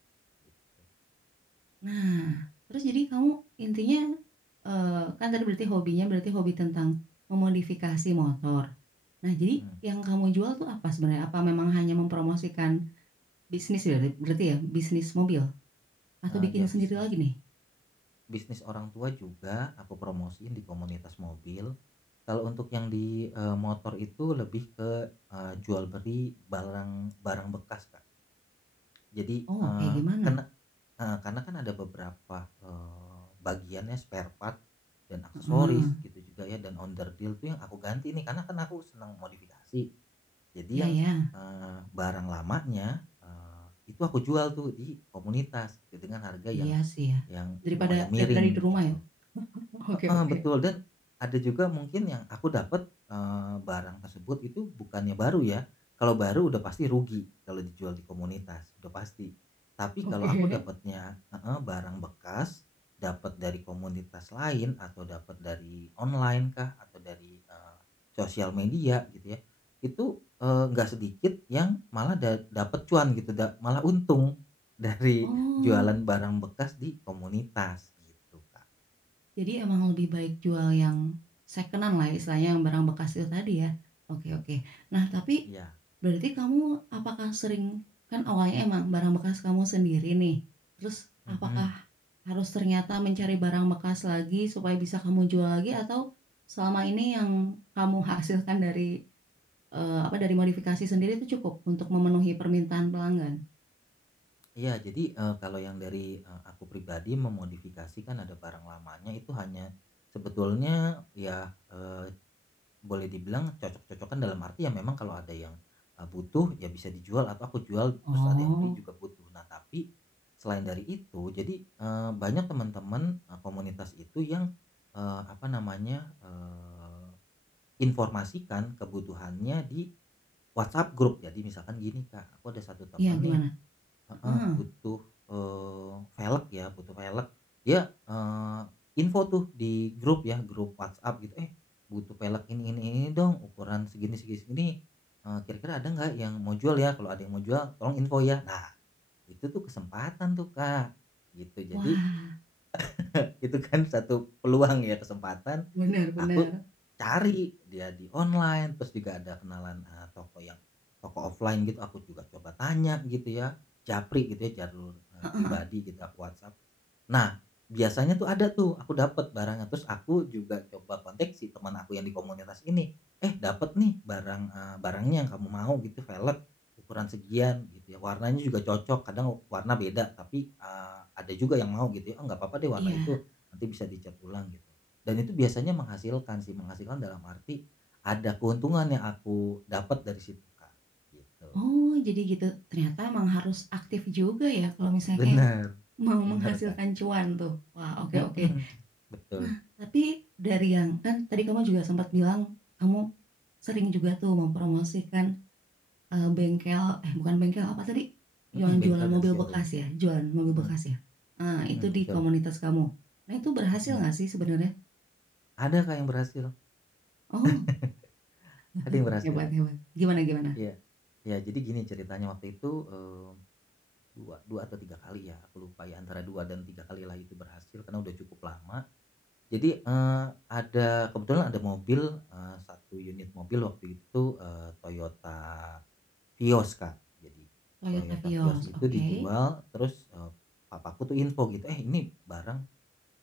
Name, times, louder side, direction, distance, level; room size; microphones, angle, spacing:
voice 1, 1.8-2.4 2.7-4.2 4.6-7.0 7.3-8.7 9.2-9.6 9.8-12.8 13.5-15.5 16.3-17.3 29.5-30.3 35.4-36.0 40.7-41.3 46.5-47.2 47.6-49.0 49.4-49.5 49.7-50.4 60.0-60.6 75.2-76.0 79.4-81.2 81.5-83.7 84.1-85.4 86.0-87.8 88.1-90.4 90.8-91.0 91.3-91.8 92.3-96.1 96.6-99.0 99.7-103.4 118.1-118.8 133.0-133.5 134.2-134.6 151.7-152.3 155.8-156.6 165.3-165.6 182.8-183.1 191.5-195.5 196.0-198.5 199.4-199.6 199.9-202.5 202.8-203.1 203.6-205.4 206.1-208.0 208.5-211.0 211.4-212.9 213.3-214.7 217.3-217.7 218.7-220.6 237.8-238.7 238.9-239.2, right 2 dB, 45° right, 0.4 m, -28 dB
voice 2, 16.3-16.7 18.3-19.7 20.0-21.7 22.3-27.8 29.1-30.4 31.0-34.5 35.1-35.8 36.4-39.4 39.7-39.9 40.5-41.0 41.3-43.7 44.0-46.7 47.3-48.6 50.1-50.8 51.2-52.8 53.1-55.6 56.0-58.6 58.9-59.3 59.8-60.6 60.8-61.1 61.4-62.6 63.0-67.8 68.2-69.4 69.8-70.1 70.4-74.3 74.8-75.3 75.6-77.8 85.5-85.7 91.3-91.7 104.6-106.4 106.7-109.7 110.1-112.1 112.8-113.7 114.1-115.6 116.0-118.7 119.3-119.8 120.4-124.5 124.9-127.1 127.8-129.9 130.6-132.7 133.0-133.4 134.2-135.0 135.3-137.2 137.7-138.7 139.0-141.5 141.9-144.7 145.2-148.7 149.4-150.9 151.3-152.0 152.8-155.6 156.2-156.5 157.0-160.1 160.4-160.6 161.2-163.6 163.9-166.5 167.1-167.3 167.7-171.2 171.6-172.9 173.2-176.3 176.9-183.2 183.6-184.0 184.2-184.6 185.1-187.6 188.0-190.3 191.1-191.6 195.1-195.7 196.3-196.7 198.1-198.6 199.3-199.5 208.5-209.6 210.6-210.7 211.6-212.2 213.7-214.0 215.6-216.5 217.4-217.5 218.4-218.6 218.8-219.4 220.6-220.7 221.2-223.4 224.2-224.7 225.0-226.6 226.9-228.1 228.4-228.8 229.5-232.6 232.9-235.8 236.4-236.9 237.2-237.4 237.9-238.2 238.4-240.3 241.1-242.6, left 2 dB, 20° left, 0.4 m, -31 dB
4.1 x 2.0 x 2.6 m
head